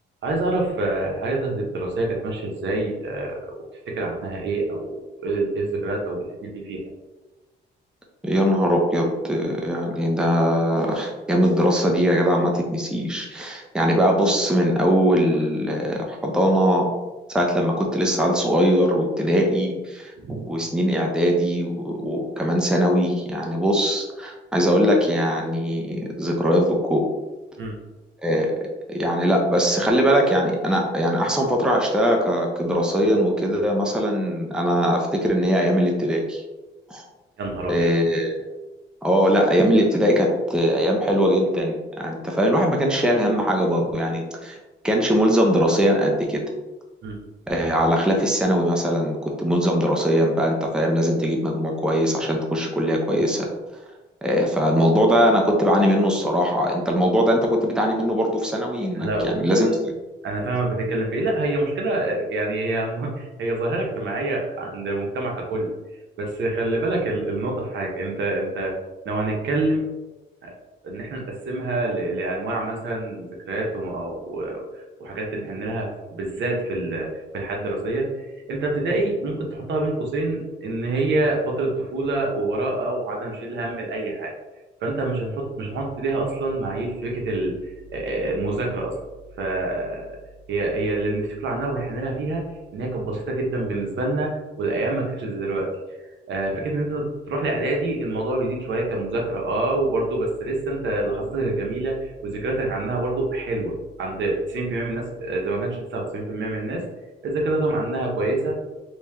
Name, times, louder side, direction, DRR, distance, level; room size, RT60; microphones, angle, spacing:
voice 1, 0.2-3.6 3.9-6.8 20.2-20.5 27.6-27.7 37.4-37.9 47.0-47.2 58.9-59.3 60.2-65.7 66.2-68.7 69.0-69.9 70.4-70.5 70.8-74.7 75.0-77.1 77.3-84.3 84.8-89.0 89.4-90.2 90.5-92.5 92.7-95.7 96.3-106.8 107.2-108.6, right 2 dB, 65° right, -1 dB, 1.0 m, -26 dB
voice 2, 8.2-16.9 17.3-27.0 28.2-28.5 28.9-36.4 36.9-37.0 37.7-38.3 39.0-44.6 44.8-46.4 47.5-53.5 54.2-59.9, equal, 5° right, 0 dB, 0.6 m, -21 dB
3.1 x 2.7 x 3.4 m, 1.1 s
cardioid pair, 90°, 20 cm